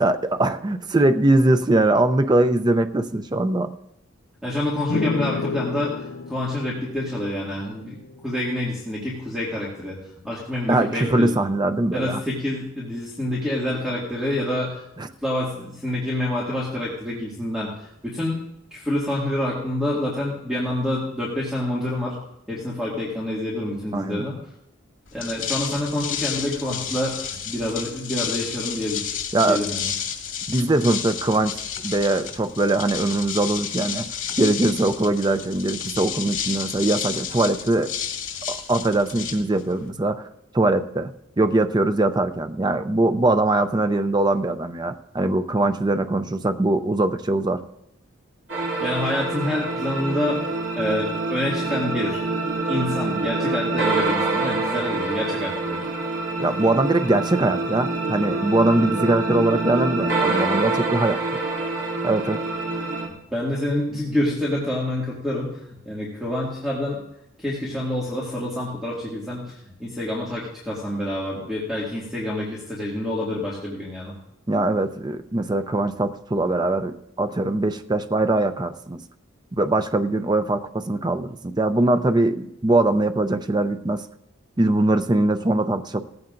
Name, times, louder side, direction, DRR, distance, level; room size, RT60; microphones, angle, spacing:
voice 1, 0.0-3.7 10.7-12.2 15.0-15.1 23.9-24.2 29.3-29.6 30.5-34.1 34.4-37.9 38.5-40.3 40.5-41.1 41.4-47.6 56.4-61.4 62.0-62.4 74.5-79.0 79.5-84.0 84.6-86.0, right 2 dB, 20° right, 9 dB, 0.5 m, -21 dB
voice 2, 4.4-6.0 6.3-8.0 8.2-10.0 10.2-11.3 11.9-14.8 15.2-18.4 18.7-22.2 22.5-24.3 25.1-29.1 29.4-29.9 48.8-50.5 50.8-52.2 52.7-55.8 63.3-67.0 67.4-69.5 69.8-74.1, left 1 dB, ahead, -7 dB, 2.1 m, -27 dB
sound 1, 4.9-8.5, left 4 dB, 60° left, 0.5 m, -31 dB
sound 2, 25.1-39.9, left 8 dB, 80° left, 2.2 m, -31 dB
sound 3, 48.5-63.1, right 3 dB, 60° right, 2.7 m, -26 dB
18.0 x 14.5 x 2.6 m, 0.79 s
head